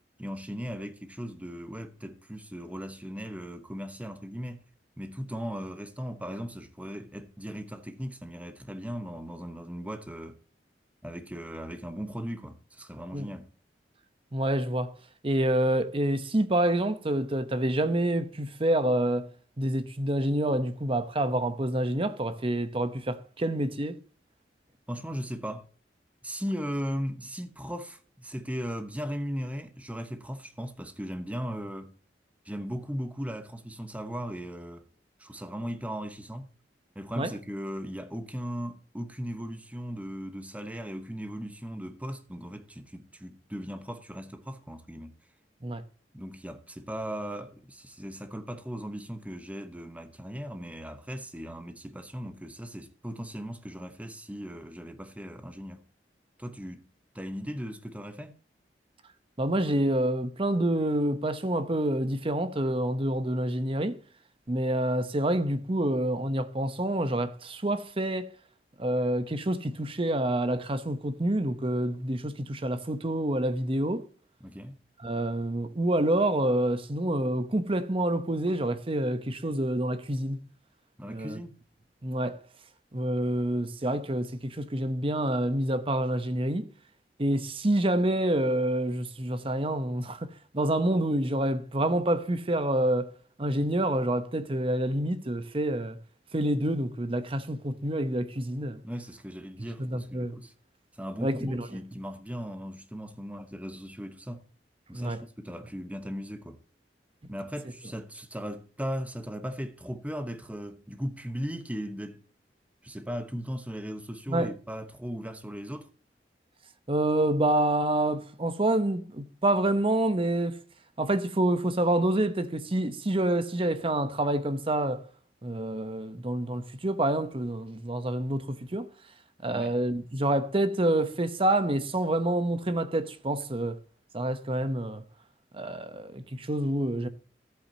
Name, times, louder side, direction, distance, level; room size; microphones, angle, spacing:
voice 1, 0.2-4.6 5.0-10.4 11.0-13.5 24.9-25.6 26.2-31.9 32.4-34.8 35.2-36.5 36.9-45.2 46.1-55.8 56.4-56.9 57.1-58.4 74.4-74.8 81.0-81.5 98.8-100.5 101.0-104.4 104.9-106.6 107.3-112.2 112.8-115.9 129.5-129.7, equal, 10° right, 1.0 m, -37 dB
voice 2, 14.3-14.9 15.2-19.3 19.6-24.0 37.2-37.3 45.6-45.8 59.4-64.0 64.5-68.3 68.8-74.1 75.0-80.4 81.1-81.4 82.0-82.4 82.9-86.7 87.2-93.1 93.4-96.0 96.3-98.8 99.8-100.4 101.2-101.7 104.9-105.2 107.2-107.3 114.3-114.5 116.9-120.6 121.0-125.0 125.4-128.9 129.4-133.8 134.1-135.0 135.5-137.1, right 1 dB, 30° right, 0.9 m, -27 dB
14.0 x 8.2 x 2.9 m
head